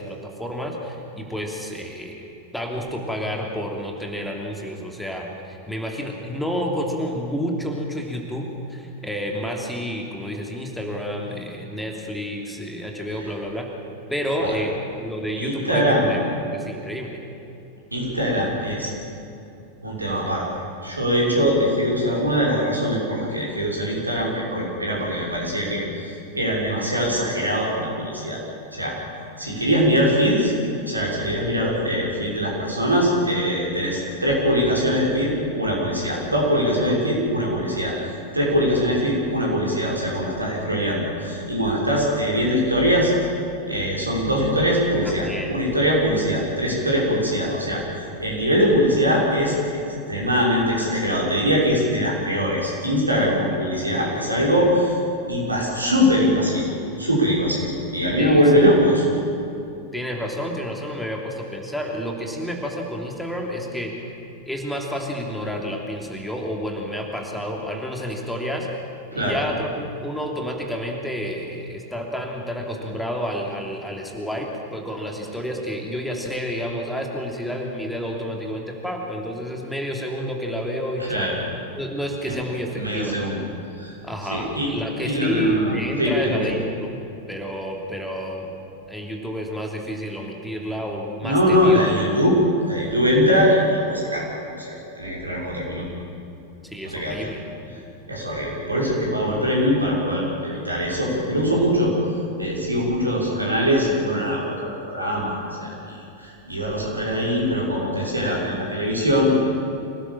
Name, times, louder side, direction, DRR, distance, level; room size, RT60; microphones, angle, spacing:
voice 1, 0.0-2.3 2.5-13.7 14.1-14.7 15.0-16.2 16.5-17.2 45.0-45.6 58.2-58.7 59.9-64.1 64.5-68.7 69.1-81.3 81.7-83.2 84.0-86.9 87.3-88.5 88.9-91.8 96.6-97.4 97.7-97.9, equal, ahead, 0 dB, 3.2 m, -30 dB
voice 2, 15.4-16.2 17.9-18.9 19.8-20.5 20.8-28.4 28.7-29.0 29.4-30.5 30.8-43.1 43.6-47.8 48.2-49.5 49.9-55.0 55.3-56.7 57.0-59.0 69.1-69.4 81.0-81.4 82.3-82.4 82.7-83.4 83.8-83.9 84.3-84.7 85.0-86.4 91.2-92.4 92.7-94.3 94.6-95.9 96.8-97.3 98.1-101.9 102.4-109.5, equal, 85° right, -3 dB, 6.0 m, -22 dB
25.5 x 18.0 x 7.5 m, 2.8 s
figure-of-eight pair, 90°, 0 cm